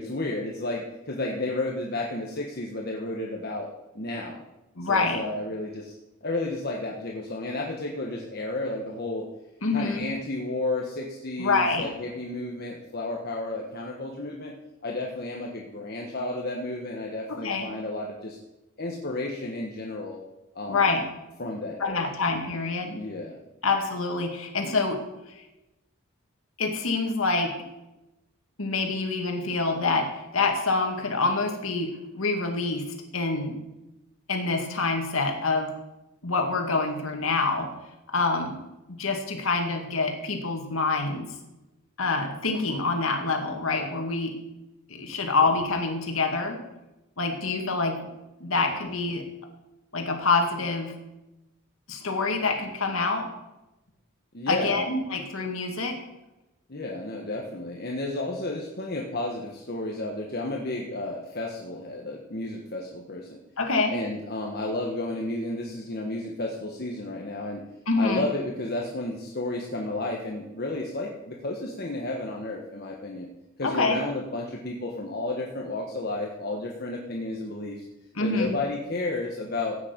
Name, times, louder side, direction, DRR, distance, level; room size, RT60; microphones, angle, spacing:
voice 1, 0.0-3.7 3.9-4.4 4.9-5.9 6.2-9.2 9.7-14.5 14.8-18.4 18.8-20.2 20.5-21.0 21.4-22.1 22.9-23.4 45.1-45.2 48.5-48.7 54.3-54.9 56.7-63.4 63.9-67.6 68.0-73.3 73.6-77.8 78.2-79.8, left 2 dB, 50° left, -1 dB, 1.4 m, -32 dB
voice 2, 4.8-5.2 9.6-10.1 11.4-11.8 17.4-17.7 20.7-21.0 21.8-23.0 23.6-25.0 26.6-27.5 28.6-32.8 33.1-33.6 34.3-35.7 36.2-37.7 38.1-38.6 38.9-41.3 42.0-44.3 44.9-46.6 47.2-48.0 48.4-49.2 49.9-50.9 51.9-53.3 54.5-56.0 63.6-63.9 67.9-68.2 73.6-74.0 78.1-78.5, left 3 dB, 80° left, 3 dB, 2.2 m, -26 dB
15.5 x 8.9 x 5.3 m, 0.98 s
head